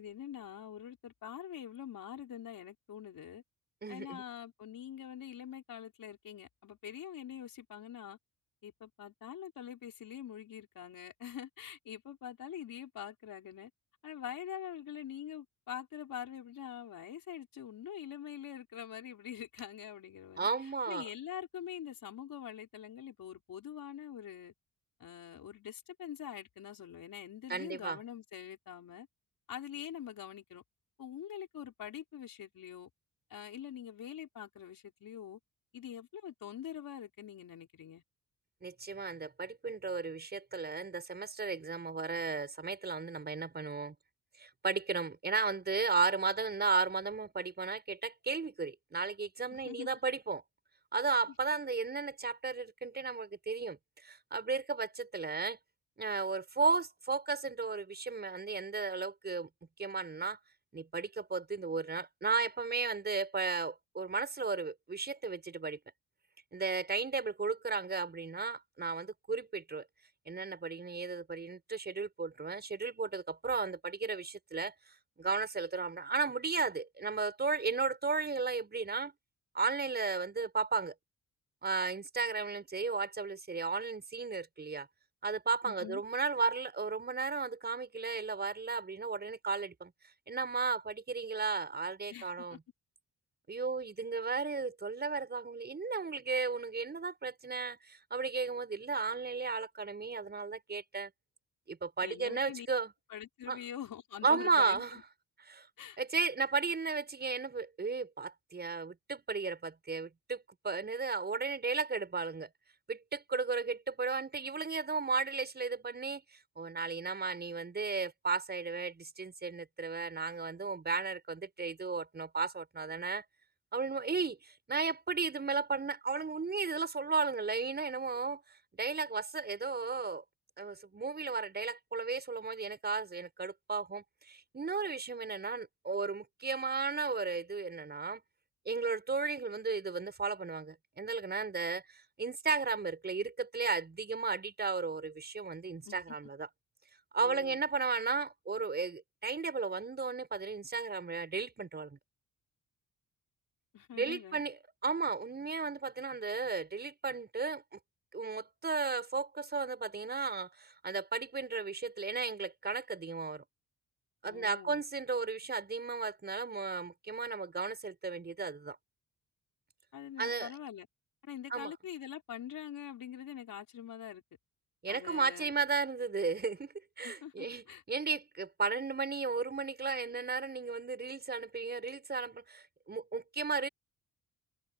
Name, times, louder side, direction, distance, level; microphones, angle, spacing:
voice 1, 0.0-3.4 3.9-8.2 8.6-13.7 14.0-20.5 20.9-24.5 25.0-29.1 29.5-30.6 31.0-32.9 33.3-35.4 35.7-38.0 49.5-49.9 85.6-86.0 92.1-92.6 102.0-102.7 103.1-105.0 105.8-106.0 145.9-146.2 147.2-147.6 153.7-154.4 164.2-164.8 169.9-170.9 171.2-174.2 174.9-175.5 177.0-177.8, left 10 dB, 65° left, 5.3 m, -45 dB
voice 2, 3.8-4.2 20.4-21.1 27.5-28.0 38.6-43.9 44.4-50.4 50.9-55.6 56.0-59.5 59.8-60.4 60.7-65.8 66.5-69.8 70.3-74.7 75.2-79.1 79.5-80.9 81.6-84.9 85.2-89.9 90.3-92.6 93.5-101.1 101.7-102.9 103.5-103.6 104.2-105.0 105.5-105.7 106.0-112.5 112.9-116.2 116.6-123.2 123.7-128.4 128.7-130.2 130.6-138.2 138.7-146.5 147.1-152.0 153.9-154.5 154.8-157.8 158.1-163.4 164.2-168.8 170.2-170.5 171.5-171.7 174.8-183.7, right 4 dB, 25° right, 6.8 m, -34 dB
cardioid pair, 130°, 36 cm